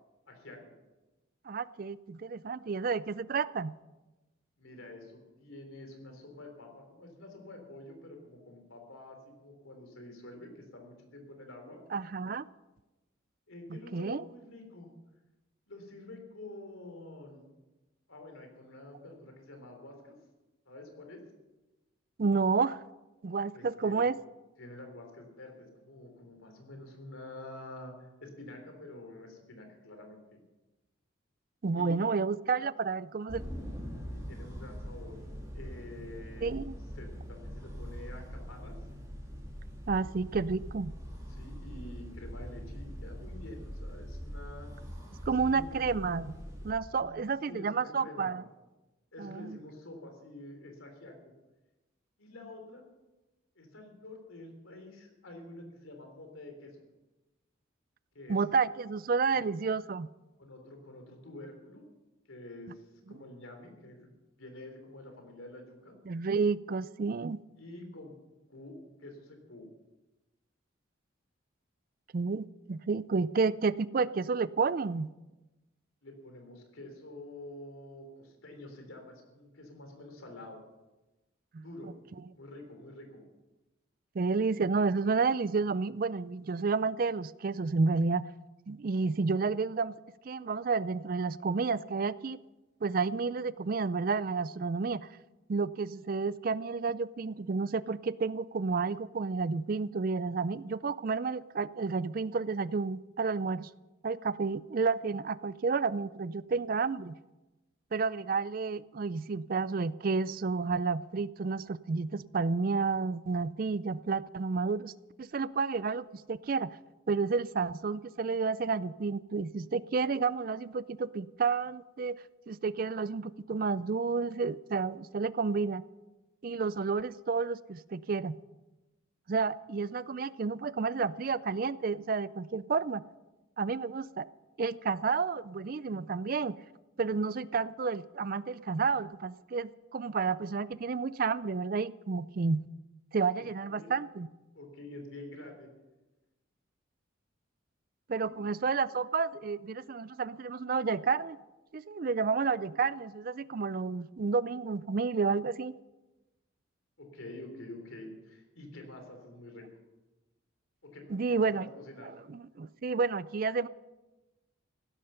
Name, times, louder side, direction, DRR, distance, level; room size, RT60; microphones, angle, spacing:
voice 1, 0.3-0.6 4.6-11.8 13.5-14.9 15.7-17.5 18.1-20.2 20.7-21.2 23.5-24.0 24.6-30.4 31.7-31.9 34.1-35.2 35.5-36.5 37.0-38.8 41.3-44.7 45.2-46.2 47.0-48.3 49.1-51.3 52.2-52.8 53.6-56.8 58.1-58.4 59.3-59.5 60.4-61.8 62.3-64.1 64.4-66.0 67.6-68.1 68.5-69.7 76.0-80.6 81.6-81.9 82.3-83.2 143.6-143.9 144.5-145.7 148.2-148.3 149.1-149.2 157.0-159.6 160.8-162.2, left 1 dB, 90° left, 4 dB, 3.8 m, -48 dB
voice 2, 1.5-3.7 11.9-12.4 13.7-14.2 22.2-22.8 23.2-24.2 31.6-33.4 36.4-36.7 39.9-40.9 45.3-46.3 46.6-48.4 49.2-49.6 58.3-60.1 66.1-67.4 72.1-75.1 81.5-81.6 84.1-88.3 88.7-90.0 90.2-92.4 92.8-95.1 95.5-103.7 104.0-107.2 107.9-114.9 115.2-116.8 117.1-122.2 122.5-125.8 126.4-128.4 129.3-133.0 133.6-134.3 134.6-136.5 137.0-142.6 143.1-144.3 148.1-151.4 151.7-155.7 161.1-161.7 162.0-163.7, right 4 dB, 45° right, 18 dB, 0.4 m, -30 dB
sound 1, 33.3-46.7, equal, 15° right, 3.4 m, -42 dB
16.0 x 12.5 x 5.7 m, 1.0 s
head